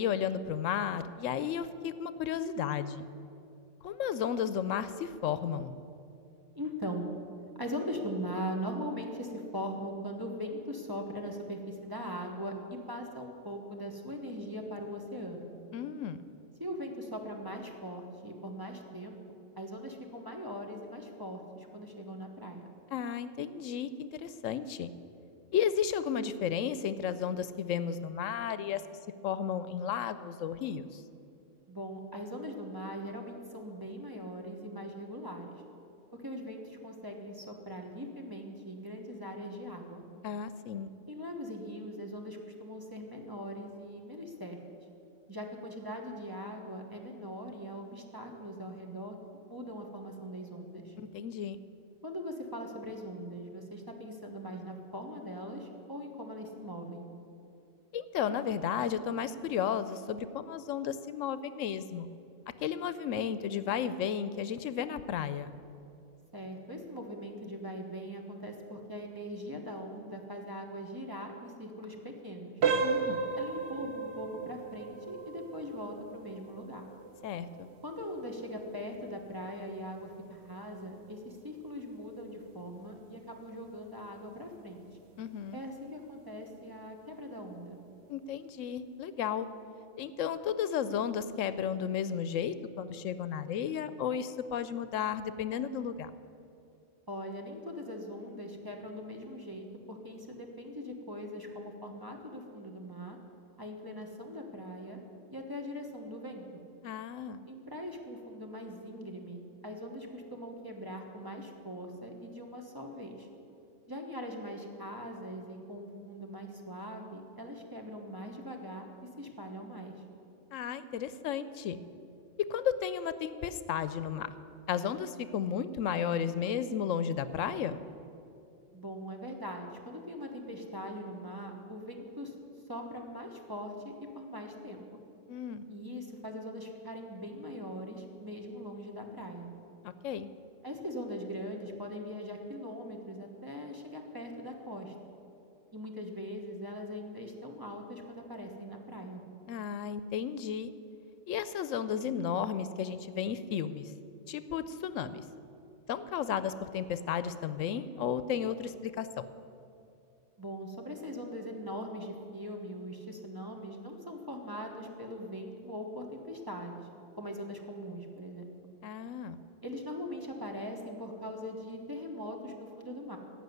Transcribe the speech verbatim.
e olhando para o mar, e aí eu fiquei com uma curiosidade. Como as ondas do mar se formam? Então, as ondas do mar normalmente se formam quando o vento sopra na superfície da água e passa um pouco da sua energia para o oceano. Hum, Se o vento sopra mais forte e por mais tempo, as ondas ficam maiores e mais fortes quando chegam na praia. ah, entendi, que interessante. E existe alguma diferença entre as ondas que vemos no mar e as que se formam em lagos ou rios? Bom, as ondas do mar geralmente são bem maiores e mais regulares, porque os ventos conseguem soprar livremente em grandes áreas de água. Ah, sim. Em lagos e rios, as ondas costumam ser menores e menos sérias, já que a quantidade de água é menor e há obstáculos ao redor que mudam a formação das ondas. Entendi. Quando você fala sobre as ondas, você está pensando mais na forma delas ou em como elas se movem? Então, na verdade, eu estou mais curiosa sobre como as ondas se movem mesmo. Aquele movimento de vai e vem que a gente vê na praia. Certo, esse movimento de vai e vem acontece porque a energia da onda faz a água girar em círculos pequenos. Ela empurra um pouco para frente e depois volta para o mesmo lugar. Certo. Quando a onda chega perto da praia e a água fica rasa, esses círculos mudam de forma e acabam jogando a água para frente. É Uhum. assim que acontece a quebra da onda. Entendi. Legal. Então, todas as ondas quebram do mesmo jeito quando chegam na areia ou isso pode mudar dependendo do lugar? Olha, nem todas as ondas quebram do mesmo jeito, porque isso depende de coisas como o formato do fundo do mar, a inclinação da praia e até a direção do vento. Ah, Em praias com fundo mais íngreme, as ondas costumam quebrar com mais força e de uma só vez. Já em áreas mais rasas e com um fundo mais suave, elas quebram mais devagar e se espalham mais. ah, interessante. E quando tem uma tempestade no mar? As ondas ficam muito maiores mesmo longe da praia? Bom, é verdade, quando tem uma tempestade no mar, o vento sopra mais forte e por mais tempo. Hum, E isso faz as ondas ficarem bem maiores, mesmo longe da praia. ok. Essas ondas grandes podem viajar quilômetros até chegar perto da costa, e muitas vezes elas ainda estão altas quando aparecem na praia. Ah, entendi. E essas ondas enormes que a gente vê em filmes, tipo tsunamis, são causadas por tempestades também ou tem outra explicação? Bom, sobre essas ondas enormes de filme, os tsunamis não são formados pelo vento ou por tempestades, como as ondas comuns, por exemplo. Ah, Eles normalmente aparecem por causa de terremotos no fundo do mar.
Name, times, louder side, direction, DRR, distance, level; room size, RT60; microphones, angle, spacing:
voice 1, 0.0-3.1 3.8-5.7 15.7-16.2 22.9-24.9 25.5-28.8 29.2-31.0 40.2-40.9 51.0-51.6 57.9-62.1 62.6-65.5 72.8-73.2 77.2-77.7 85.2-85.6 88.1-89.5 90.0-96.1 106.8-107.5 120.5-121.8 122.5-124.3 124.7-127.8 135.3-135.7 140.0-140.3 149.5-150.7 151.3-153.9 154.3-155.2 155.9-159.3 168.8-169.4, left 8 dB, 80° left, 13 dB, 0.9 m, -33 dB
voice 2, 6.5-7.1 7.6-15.5 16.6-19.2 19.6-22.7 31.7-35.5 36.1-40.0 41.1-44.6 45.3-49.2 49.5-50.9 52.0-57.1 66.3-72.5 73.4-76.8 77.8-84.8 85.5-87.8 97.1-103.2 103.6-105.0 105.3-106.4 107.5-113.3 113.9-118.9 119.2-119.9 128.7-132.3 132.7-134.8 135.7-139.5 140.6-144.9 145.7-149.2 160.4-166.8 167.2-168.4 169.6-173.2, equal, 20° right, 1 dB, 1.2 m, -41 dB
sound 1, 72.6-83.3 83.6-83.9 84.5-84.6 85.1-85.2, right 5 dB, 60° right, 1.1 m, -36 dB
15.0 x 6.1 x 9.5 m, 2.6 s
omnidirectional pair, 1.3 m